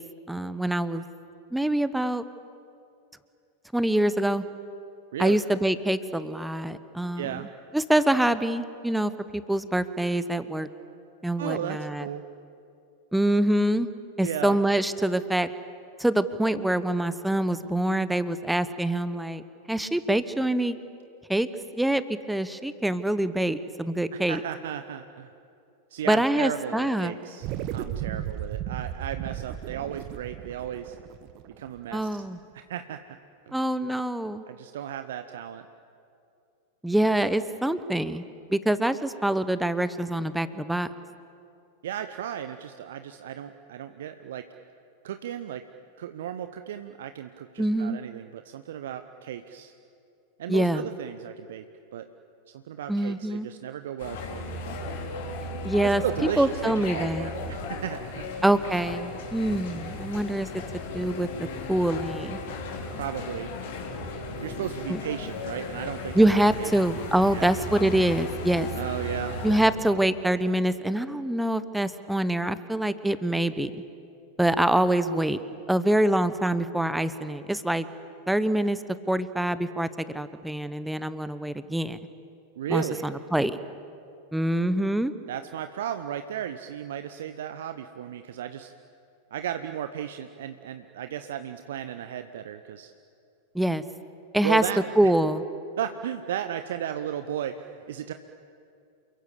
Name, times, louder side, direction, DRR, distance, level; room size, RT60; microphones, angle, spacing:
voice 1, 0.3-1.0 1.5-2.2 3.7-4.4 5.2-7.4 7.7-10.7 11.2-12.1 13.1-13.9 14.2-15.5 16.0-19.4 19.7-20.8 21.3-21.5 21.7-24.4 26.1-27.1 31.9-32.4 33.5-34.4 36.8-38.2 38.5-40.9 47.6-48.0 50.5-50.9 52.9-53.5 55.6-56.0 56.4-57.3 58.4-60.5 60.7-62.4 64.9-65.0 66.1-68.7 69.4-73.7 74.4-75.4 75.7-77.9 78.3-78.8 79.1-82.0 82.7-83.6 84.3-85.1 93.5-93.8 94.3-94.6 95.0-95.4, right 1 dB, 5° right, 13 dB, 1.0 m, -25 dB
voice 2, 7.2-7.5 11.4-12.2 14.2-14.6 24.1-25.3 25.9-31.0 31.6-32.2 32.5-33.2 33.5-33.6 34.5-35.7 41.8-44.5 45.0-45.6 46.0-49.7 50.4-51.7 51.9-52.1 52.5-54.6 55.8-58.3 63.0-63.5 64.4-66.3 66.6-66.7 67.3-67.5 68.7-69.4 82.6-83.1 85.3-88.7 89.3-92.9 94.4-95.1 95.8-98.1, right 10 dB, 60° right, 9 dB, 0.9 m, -35 dB
sound 1, 27.4-32.1, right 11 dB, 40° right, 1.3 m, -35 dB
sound 2, 54.0-69.7, left 2 dB, 55° left, 4.0 m, -36 dB
28.5 x 22.5 x 8.3 m, 2.5 s
figure-of-eight pair, 90°, 0 cm